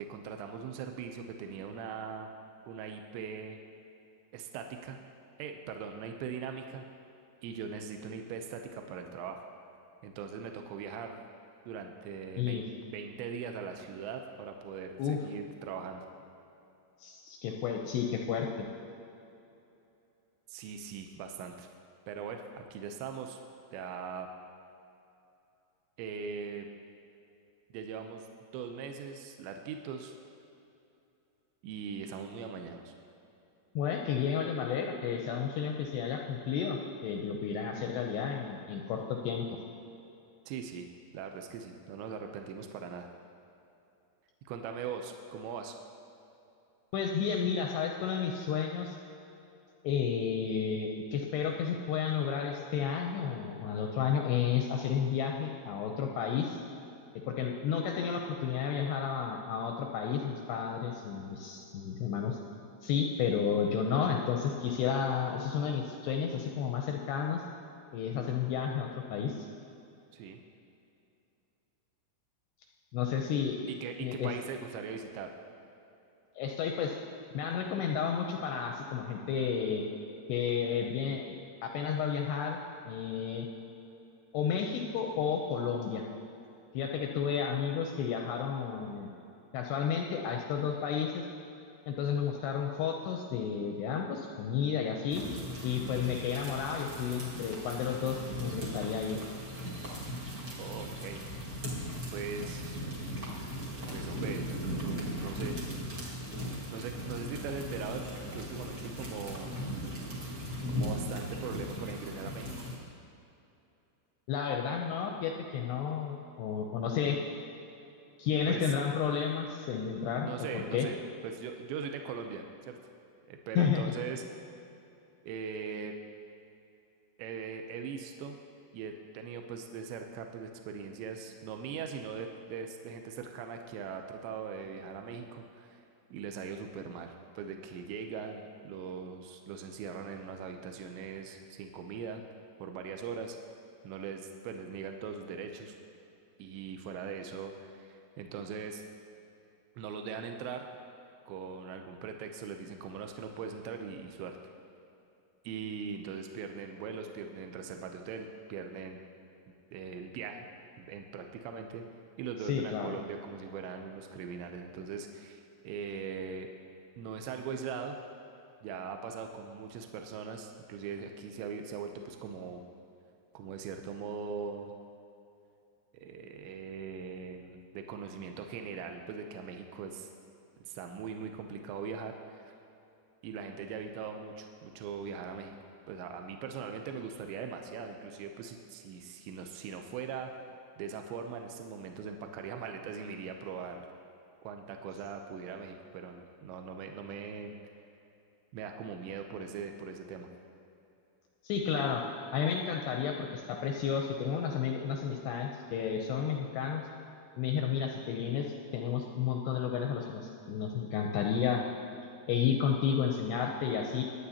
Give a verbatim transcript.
contratamos un servicio que tenía una, una I P estática, eh, perdón, una I P dinámica, y yo necesito una I P estática para el trabajo. Entonces me tocó viajar durante y... veinte días a la ciudad para poder Uf, seguir trabajando. Qué fuerte, sí, qué fuerte. Sí, sí, bastante. Pero bueno, aquí ya estamos, ya, eh, ya llevamos dos meses larguitos y estamos muy amañados. Bueno, que bien, Oli Malero, que sea un sueño que se haya cumplido, que lo pudieran hacer realidad en, en corto tiempo. Sí, sí, la verdad es que sí, no nos arrepentimos para nada. Y contame vos, ¿cómo vas? Pues bien, mira, sabes, uno de mis sueños eh, que espero que se puedan lograr este año o el otro año es hacer un viaje a otro país, eh, porque nunca he tenido la oportunidad de viajar a, a otro país, mis padres y mis, mis hermanos sí, pero yo no, entonces quisiera, eso es uno de mis sueños así como más cercanos, eh, es hacer un viaje a otro país. Sí. No sé si... ¿Y qué, y qué eh, país te gustaría visitar? Estoy pues, me han recomendado mucho para así como gente que viene, apenas va a viajar, eh, o México o Colombia. Fíjate que tuve amigos que viajaron casualmente a estos dos países, entonces me mostraron fotos de, de ambos, comida y así, y pues me quedé enamorado y estoy entre cuál de los dos me gustaría ir. Ok, pues, pues hombre, no sé. No sé, no sé si te has enterado que últimamente hay como, como bastante problema para ingresar a México. La verdad no, fíjate que no, o, o no sé quiénes pues, tendrán problemas en entrar. No sé, no sé, pues yo, yo soy de Colombia, ¿cierto? Eh, pero entonces eh, he, he visto y he tenido pues de cerca pues, experiencias, no mías, sino de, de, de gente cercana que ha tratado de viajar a México. Y les ha ido súper mal, pues de que llegan, los, los encierran en unas habitaciones sin comida por varias horas, no les, pues, les niegan todos sus derechos y fuera de eso, entonces no los dejan entrar, con algún pretexto les dicen cómo no es que no puedes entrar y, y suerte. Y entonces pierden vuelos, pierden reservas de hotel, pierden el viaje en, prácticamente y los devuelven sí, claro. a Colombia como si fueran unos criminales. Entonces Eh, no es algo aislado, ya ha pasado con muchas personas, inclusive aquí se ha, se ha vuelto pues como, como de cierto modo eh, de conocimiento general, pues de que a México es, está muy muy complicado viajar y la gente ya ha evitado mucho, mucho viajar a México. Pues a, a mí personalmente me gustaría demasiado, inclusive pues si, si, si, no, si no fuera de esa forma en estos momentos empacaría maletas y me iría a probar cuánta cosa pudiera México, pero no, no, me, no me, me da como miedo por ese, por ese tema. Sí, claro, a mí me encantaría porque está precioso. Tengo unas, unas amistades que son mexicanos y me dijeron, mira, si te vienes, tenemos un montón de lugares a los que nos, nos encantaría ir contigo, enseñarte y así.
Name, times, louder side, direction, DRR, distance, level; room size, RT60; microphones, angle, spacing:
voice 1, 0.0-2.3 2.7-3.6 4.3-5.0 5.4-6.8 7.4-9.5 10.0-11.2 11.7-16.1 20.5-21.7 22.1-23.4 23.7-24.3 26.0-26.7 27.7-28.3 28.5-30.2 31.6-32.9 40.5-40.9 41.1-43.1 44.5-45.7 70.1-70.4 73.8-75.3 100.6-101.2 102.1-102.8 103.9-104.4 105.2-105.6 106.7-108.0 108.3-109.6 109.8-110.1 110.7-112.7 118.5-118.7 120.2-122.8 123.3-124.2 125.2-125.9 127.2-128.4 128.7-135.8 136.1-142.2 142.6-143.4 143.8-145.8 146.4-148.8 149.8-150.6 151.3-154.4 155.4-159.0 159.7-160.5 160.8-161.8 162.2-166.5 167.0-168.0 168.6-172.6 173.3-174.8 175.9-180.1 180.7-182.5 183.2-185.5 185.9-190.3 190.8-193.8 194.4-197.5 198.5-200.3, right 6 dB, 80° right, 5 dB, 2.8 m, -40 dB
voice 2, 17.0-18.7 33.8-39.4 46.9-49.0 49.8-56.6 57.3-62.4 62.8-67.4 67.9-69.5 72.9-73.7 74.0-74.3 76.4-76.9 77.3-79.8 80.3-81.4 81.6-82.6 82.9-83.5 84.3-86.1 86.7-89.1 89.5-91.2 91.9-95.2 95.6-99.2 114.3-117.2 118.2-120.9 123.6-123.9 162.5-163.0 201.4-202.0 202.3-206.8 207.4-208.5 208.7-211.6 212.3-214.0, left 7 dB, 85° left, 1 dB, 2.5 m, -32 dB
sound 1, 95.1-112.8, equal, 60° right, 1.0 m, -38 dB
22.5 x 9.4 x 2.8 m, 2.8 s
omnidirectional pair, 5.4 m